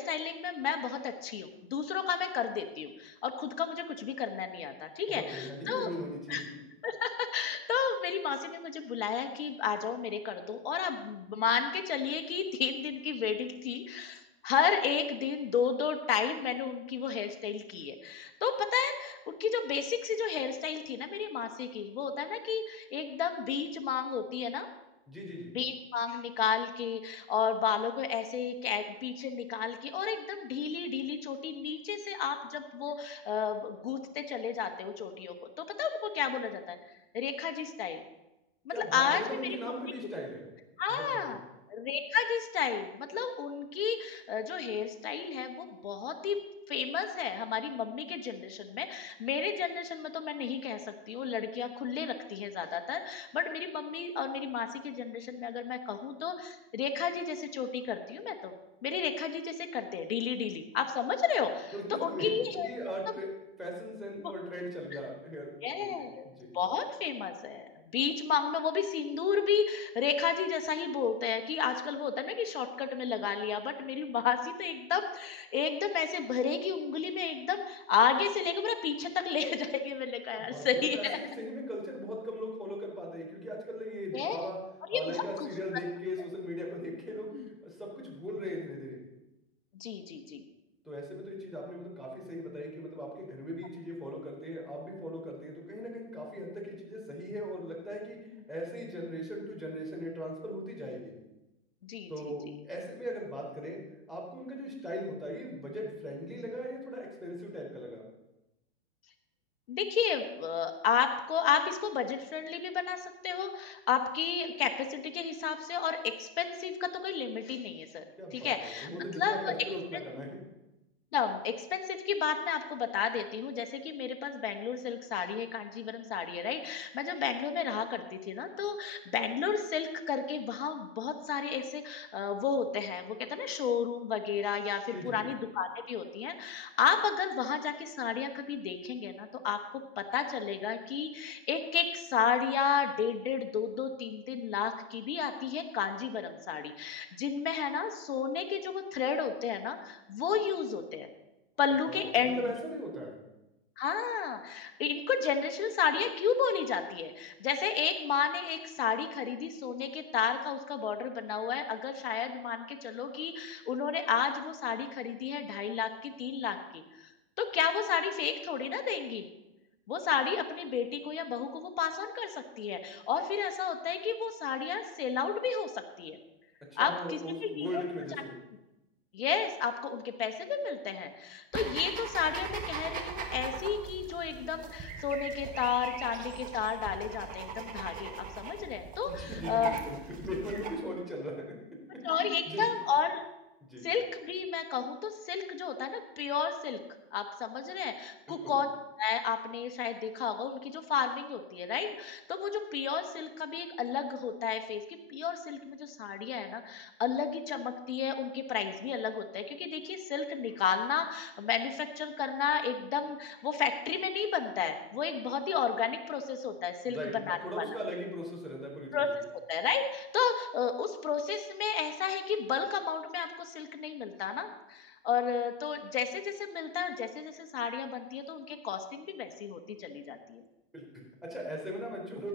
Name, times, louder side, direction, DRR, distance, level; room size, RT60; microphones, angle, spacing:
voice 1, 0.0-5.9 6.3-6.4 6.8-24.7 25.5-36.8 37.1-38.0 38.6-39.9 40.8-41.4 41.7-46.4 46.7-58.5 58.8-61.7 62.0-62.7 65.6-66.3 66.5-81.2 84.1-84.4 84.9-85.5 87.3-87.5 89.8-90.4 101.8-102.3 109.7-118.1 118.3-118.9 119.2-119.6 119.9-120.0 121.1-151.1 151.6-152.5 153.8-166.8 167.4-169.3 169.9-176.2 176.8-177.8 179.1-189.7 192.0-193.2 193.8-196.8 197.1-198.7 199.0-204.8 205.1-217.8 218.9-219.1 219.5-230.4, left 7 dB, 70° left, 5 dB, 1.4 m, -32 dB
voice 2, 5.1-6.4 25.1-25.5 38.7-40.5 40.9-41.4 61.7-63.3 63.6-65.5 65.8-66.1 66.4-66.5 80.3-84.6 84.9-89.0 90.8-98.2 98.5-101.1 102.1-103.8 104.1-108.0 118.2-120.4 134.9-135.3 151.8-153.2 176.7-178.4 189.0-191.6 192.1-192.6 193.6-193.9 198.3-198.6 216.8-219.1 230.7-232.3, equal, ahead, -3 dB, 3.9 m, -39 dB
sound 1, 181.5-190.7, right 6 dB, 25° right, 1.6 m, -40 dB
15.5 x 10.5 x 4.0 m, 0.94 s
hypercardioid pair, 125°, 32 cm